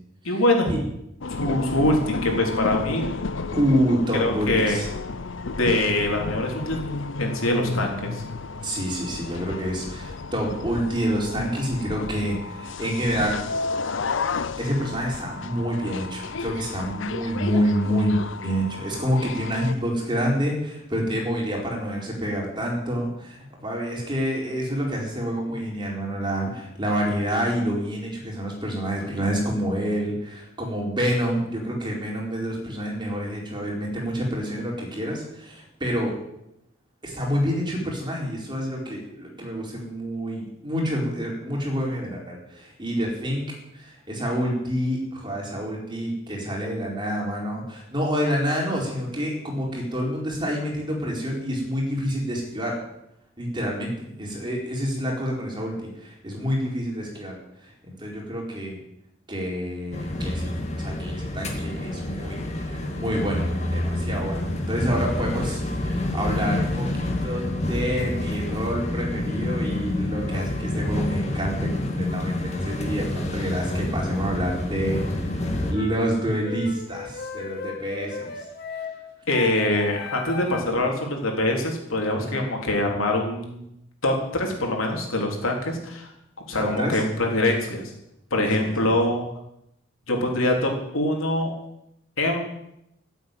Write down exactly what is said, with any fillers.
Y bueno, su, su ulti, que pues para mí uh, creo que es de las mejores ultis en sí de los tanques. Sí, sí, sí, yo creo que es top ulti de los tanques y creo que en general ese personaje está muy bien hecho. Creo que está muy, muy, muy bien hecho. Es como que tiene una hitbox grande, pero tiene movilidad para no dejarse pegar tanto. Es que eso es lo que hace este juego muy genial, ¿no? La, la variedad y lo bien hecho que son los personajes. Personajes como él, como Venom. Yo creo que Venom es de los personajes mejores hechos. Obviamente mucha presión en lo que quieras, pero está muy bien hecho el personaje y eso hace lo que, lo que me gusta muy, mucho, mucho juego en general. Y The Think, esa ulti, joder, esa ulti que sale de la nada, mano. No, o de la nada no, sino que como que todo el mundo está ahí metiendo presión y es muy difícil de esquivar. Literalmente, es, esa es la cosa con esa ulti, es muy difícil de esquivar. Entonces yo creo que, que, que ese, o sea, que ese tanque es muy, muy bueno, demasiado bueno. Entonces ahora podemos hablar un poquito de mi rol preferido y lo que hace que este juego me encante completamente. Entonces diría que pasemos a hablar de los duelistas, de los D P S. Eh, antes de pasar a hablar sobre los D P S, podríamos que, como que armar un top tres por lo menos de los tanques, o sea, como que preferencias. Por ejemplo, yo pondría top uno M,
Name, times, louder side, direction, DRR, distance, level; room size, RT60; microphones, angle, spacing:
voice 1, 0.2-0.7 1.3-3.1 4.1-4.8 5.5-6.8 7.2-8.2 79.3-83.6 84.0-86.1 86.5-87.9 88.3-89.2 90.1-91.5 92.2-92.4, left 1 dB, 90° left, 1 dB, 3.6 m, -24 dB
sound 1, 1.2-19.7, left 4 dB, 65° left, 0.6 m, -32 dB
voice 2, 3.5-4.9 8.6-13.4 13.8-14.1 14.6-36.2 37.0-43.4 43.7-52.8 53.4-57.3 57.6-57.7 58.0-58.8 59.3-78.4 82.1-82.5 86.6-87.0 88.3-89.0, equal, 20° right, -1 dB, 4.4 m, -28 dB
sound 2, 59.9-75.7, left 1 dB, 30° left, 2.3 m, -28 dB
sound 3, 75.7-80.8, left 4 dB, 50° left, 1.5 m, -36 dB
15.0 x 8.2 x 9.1 m, 0.82 s
head